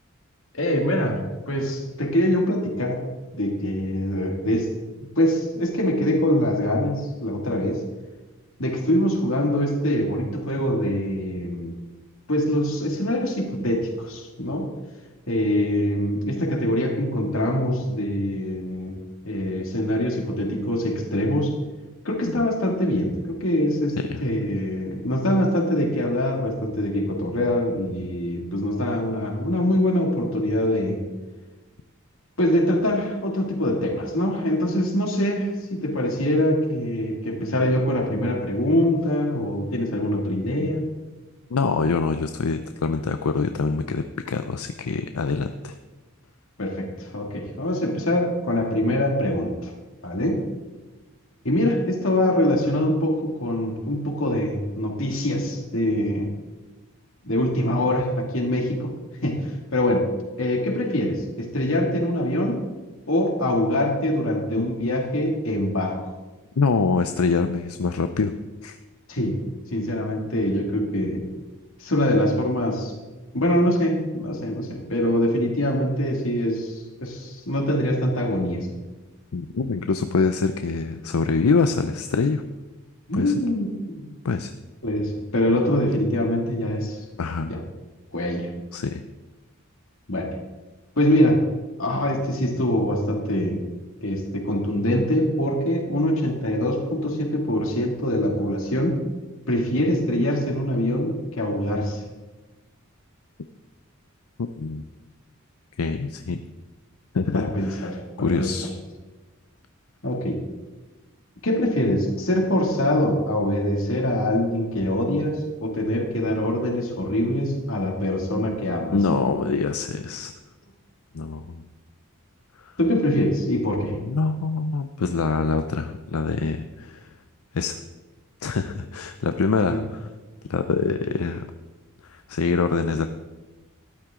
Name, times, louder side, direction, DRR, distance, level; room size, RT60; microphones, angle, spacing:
voice 1, 0.5-3.0 3.3-4.7 5.0-7.8 8.6-11.7 12.3-14.7 15.3-19.0 19.2-21.5 22.0-31.0 32.4-40.9 46.6-49.7 50.0-50.4 51.4-56.3 57.2-58.9 59.2-60.1 60.4-62.6 63.1-66.1 69.1-69.4 69.7-71.3 71.8-72.9 73.3-78.7 83.1-84.1 84.8-87.0 87.5-87.6 88.1-88.5 90.1-90.3 91.0-91.5 91.8-93.6 94.0-99.0 99.5-102.0 107.3-108.5 110.0-110.4 111.4-119.0 122.8-124.0 129.7-129.8, left 1 dB, 70° left, 1 dB, 2.4 m, -24 dB
voice 2, 41.5-45.8 64.6-64.7 66.6-68.3 68.6-68.8 79.3-82.4 83.1-83.3 84.2-84.5 87.2-87.6 88.7-89.0 104.4-104.9 105.8-106.4 107.1-107.9 108.2-108.7 118.9-120.3 121.1-121.7 122.6-122.7 123.9-127.1 127.5-127.8 128.4-130.0 130.5-131.5 132.1-133.1, left 4 dB, 85° left, 8 dB, 0.5 m, -25 dB
13.0 x 12.0 x 3.8 m, 1.2 s
head